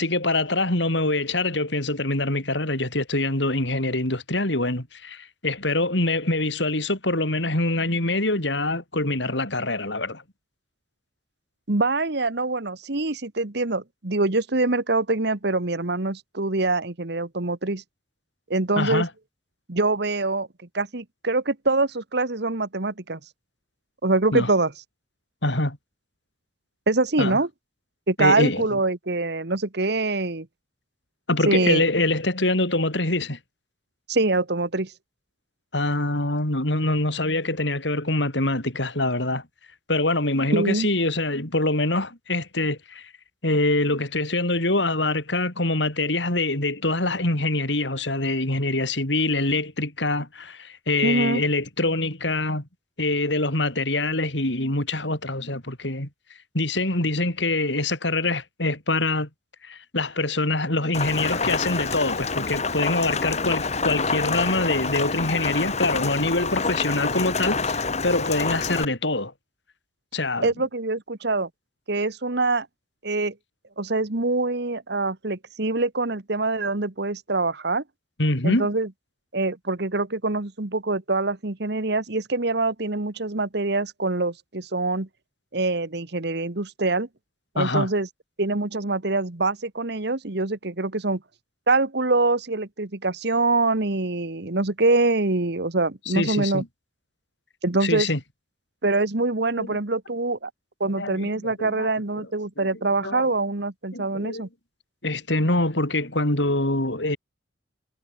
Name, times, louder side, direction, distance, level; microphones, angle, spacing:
voice 1, 0.0-10.2 18.8-19.1 24.3-24.5 25.4-25.8 27.2-27.4 28.2-28.6 31.3-33.4 35.7-39.4 39.9-43.1 43.4-52.7 53.0-56.1 56.5-59.3 59.6-69.3 70.1-70.5 78.2-78.7 87.5-87.9 96.1-96.7 97.8-98.2 99.6-99.8 100.8-101.9 102.2-102.3 102.6-102.7 103.0-103.3 103.9-104.4 105.0-107.2, left 2 dB, 70° left, 5.1 m, -24 dB
voice 2, 11.7-17.8 18.5-19.0 19.7-20.5 20.7-23.2 24.0-24.7 26.9-27.5 28.1-30.5 31.4-31.8 34.1-34.9 40.5-40.9 51.0-51.4 70.4-71.5 71.9-72.7 73.0-73.3 73.8-77.8 78.4-78.9 79.3-85.1 85.5-87.1 87.5-88.1 88.4-91.2 91.7-96.6 97.6-98.1 98.8-100.5 100.8-104.5, right 2 dB, 60° right, 1.5 m, -24 dB
Rain, 60.9-68.9, left 4 dB, 35° left, 2.8 m, -27 dB
head